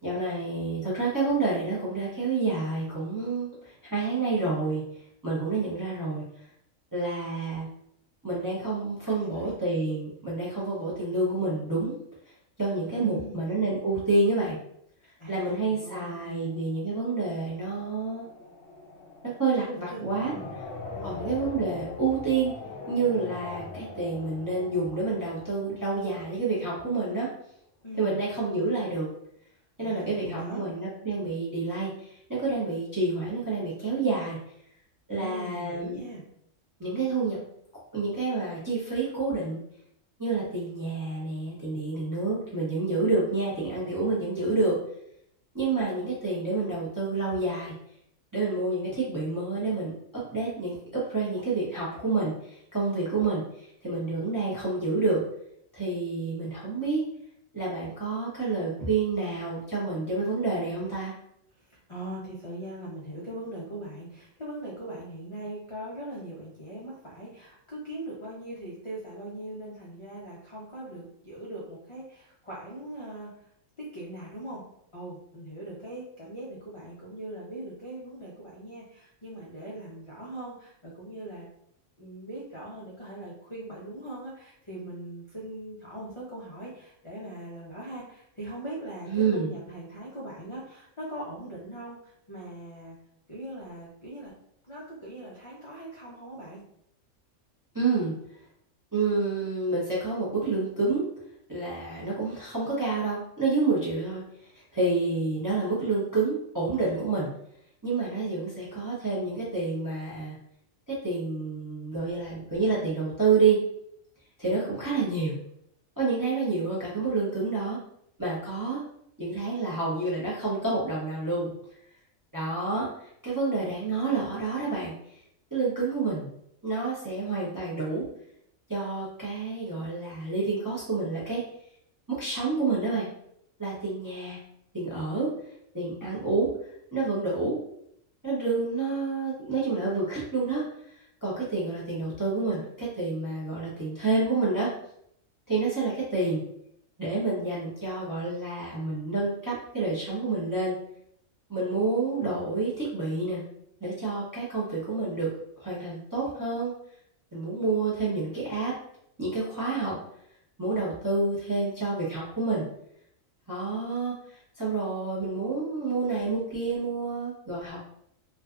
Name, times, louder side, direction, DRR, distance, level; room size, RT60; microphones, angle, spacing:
voice 1, 0.0-4.8 5.2-6.2 6.9-7.7 8.2-11.9 12.6-14.6 15.3-18.2 19.2-20.3 21.0-22.5 22.9-27.3 28.0-29.1 29.8-34.4 35.1-36.0 36.8-37.4 37.9-39.6 40.2-44.8 45.5-47.7 48.3-55.2 55.7-57.0 57.5-61.1 89.1-89.5 97.7-98.1 98.9-101.0 101.5-104.2 104.7-107.3 107.8-110.4 110.9-113.6 114.4-115.3 116.0-117.8 118.2-118.8 119.2-121.5 122.3-122.9 123.2-124.9 125.5-126.3 126.6-128.0 128.7-131.4 132.1-133.1 133.6-134.4 134.7-135.3 135.7-136.5 136.9-137.6 138.2-140.6 141.2-144.7 145.5-146.4 147.0-150.7 151.5-153.4 153.8-155.3 155.6-156.7 157.3-158.7 159.2-159.9 160.6-162.6 163.5-164.1 164.6-167.8, right 3 dB, 25° right, -7 dB, 0.4 m, -28 dB
voice 2, 9.1-9.6 12.9-13.5 15.2-16.5 19.6-20.6 20.9-21.2 27.8-28.2 29.8-30.6 35.1-36.2 61.9-73.3 73.8-74.6 74.9-81.5 82.0-93.0 93.3-94.3 94.7-96.6, right 1 dB, 45° left, -7 dB, 0.4 m, -40 dB
sound 1, 16.0-26.8, left 3 dB, 65° left, 0.8 m, -42 dB
2.5 x 2.3 x 2.3 m, 0.71 s
omnidirectional pair, 1.4 m